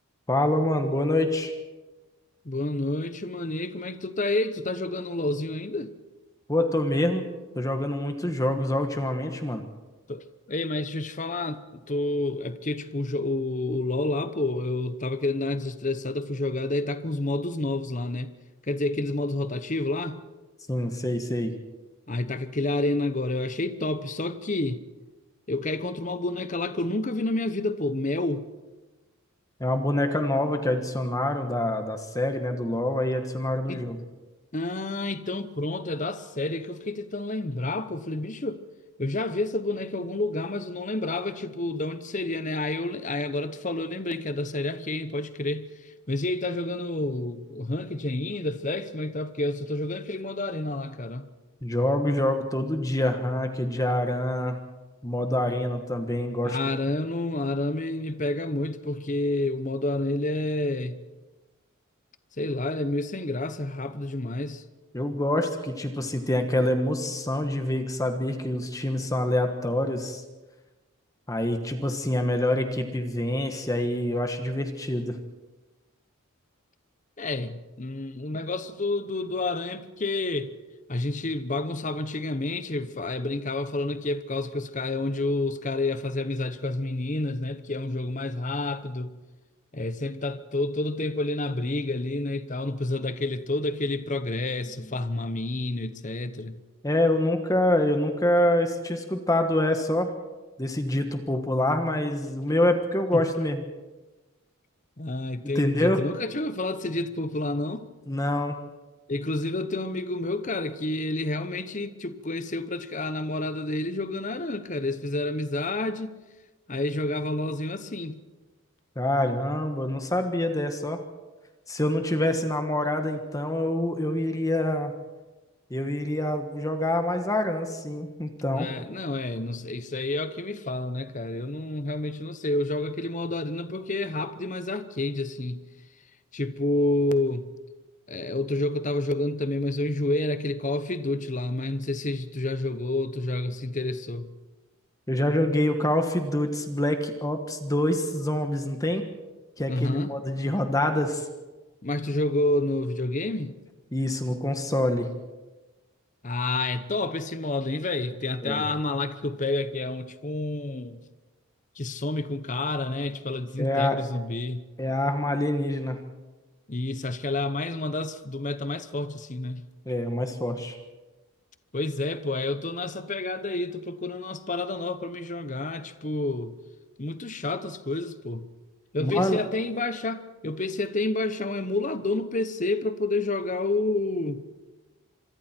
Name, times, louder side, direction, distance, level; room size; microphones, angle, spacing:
voice 1, 0.3-1.5 6.5-7.2 7.5-9.6 20.7-21.5 29.6-34.0 51.6-54.6 55.0-56.6 64.9-70.2 71.3-75.1 96.8-100.1 100.6-103.6 105.5-106.0 108.1-108.5 119.0-121.0 121.7-124.9 125.7-128.7 145.1-149.0 149.6-151.3 153.9-155.1 158.4-158.6 163.6-164.1 164.8-166.0 169.8-170.8 179.0-179.4, left 1 dB, 15° left, 1.4 m, -26 dB
voice 2, 2.4-5.9 10.1-18.3 18.7-20.2 22.1-24.8 25.5-28.5 33.7-33.8 34.5-38.6 39.0-51.3 56.4-61.0 62.4-64.6 77.2-80.5 80.9-89.1 89.7-96.6 103.1-103.3 105.0-107.9 109.1-116.1 116.7-118.2 128.5-135.6 136.3-137.5 138.1-144.3 149.7-150.1 151.8-153.5 156.2-161.0 161.8-164.7 166.7-169.6 171.7-176.6 177.0-178.5 178.9-184.4, left 2 dB, 35° left, 1.0 m, -29 dB
26.0 x 23.0 x 4.5 m
head